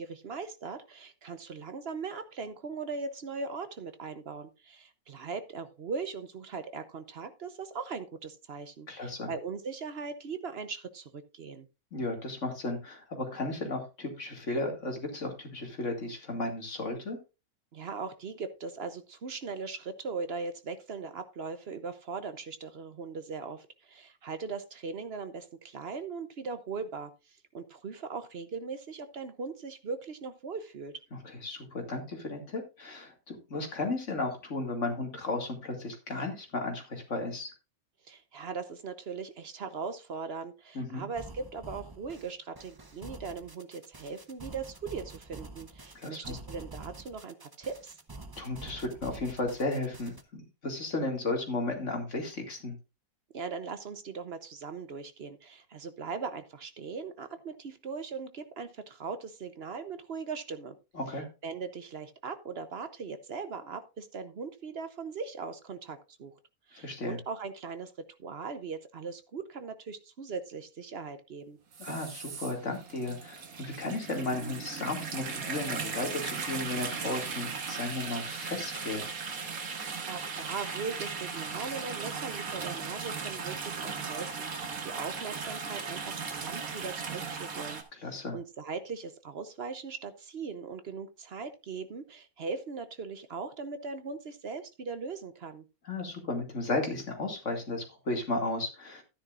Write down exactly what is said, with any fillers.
schwierig meistert, kannst du langsam mehr Ablenkung oder jetzt neue Orte mit einbauen. Bleibt er ruhig und sucht halt eher Kontakt, ist das auch ein gutes Zeichen. Bei Klasse. Unsicherheit lieber einen Schritt zurückgehen. Ja, das macht Sinn. Aber kann ich denn auch typische Fehler also, gibt es auch typische Fehler, die ich vermeiden sollte? Ja, auch die gibt es. Also zu schnelle Schritte oder jetzt wechselnde Abläufe überfordern schüchtere Hunde sehr oft. Halte das Training dann am besten klein und wiederholbar und prüfe auch regelmäßig, ob dein Hund sich wirklich noch wohlfühlt. Okay, super. Danke dir für den Tipp. Du, was kann ich denn auch tun, wenn mein Hund draußen plötzlich gar nicht mehr ansprechbar ist? Ja, das ist natürlich echt herausfordernd. Mhm, Aber es gibt aber auch ruhige Strategien, die deinem Hund jetzt helfen, wieder zu dir zu finden. klasse. Möchtest du denn dazu noch ein paar Tipps? Du, das wird mir auf jeden Fall sehr helfen. Was ist denn in solchen Momenten am wichtigsten? Ja, dann lass uns die doch mal zusammen durchgehen. Also bleibe einfach stehen, atme tief durch und gib ein vertrautes Signal mit ruhiger Stimme. Okay. Wende dich leicht ab oder warte jetzt selber ab, bis dein Hund wieder von sich aus Kontakt sucht. Und Verstehe. auch ein kleines Ritual, wie jetzt alles gut, kann natürlich zusätzlich Sicherheit geben. Ah, super, danke dir. Und wie kann ich denn meinen Hund sanft motivieren, also weiterzutun, wenn er draußen, sagen wir mal, feststeht? Auch da ruhige Signale und Leckerli vor der Nase können wirklich auch helfen, die Aufmerksamkeit einfach sanft wieder zurückzuholen. Klasse. Und seitliches Ausweichen statt ziehen und genug Zeit geben, helfen natürlich auch, damit dein Hund sich selbst wieder lösen kann. Ah, super, mit dem seitlichen Ausweichen, das probiere ich mal aus.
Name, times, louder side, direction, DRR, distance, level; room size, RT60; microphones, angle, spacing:
voice 1, 0.0-11.7 17.7-30.9 38.0-48.0 53.3-60.8 61.4-66.4 66.7-71.6 79.8-87.8 88.3-95.6, right 5 dB, 50° right, 10 dB, 1.0 m, -39 dB
voice 2, 8.9-9.3 11.9-17.2 31.4-37.5 40.7-41.1 45.9-46.4 48.4-52.8 60.9-61.3 66.7-67.2 71.8-79.0 88.0-88.4 95.8-99.0, left 2 dB, 55° left, 3 dB, 2.6 m, -34 dB
sound 1, 41.1-50.2, right 2 dB, 25° right, 0.5 m, -47 dB
sound 2, 71.7-87.8, right 5 dB, 75° right, 1.8 m, -37 dB
13.0 x 10.0 x 2.5 m, 0.28 s
omnidirectional pair, 1.5 m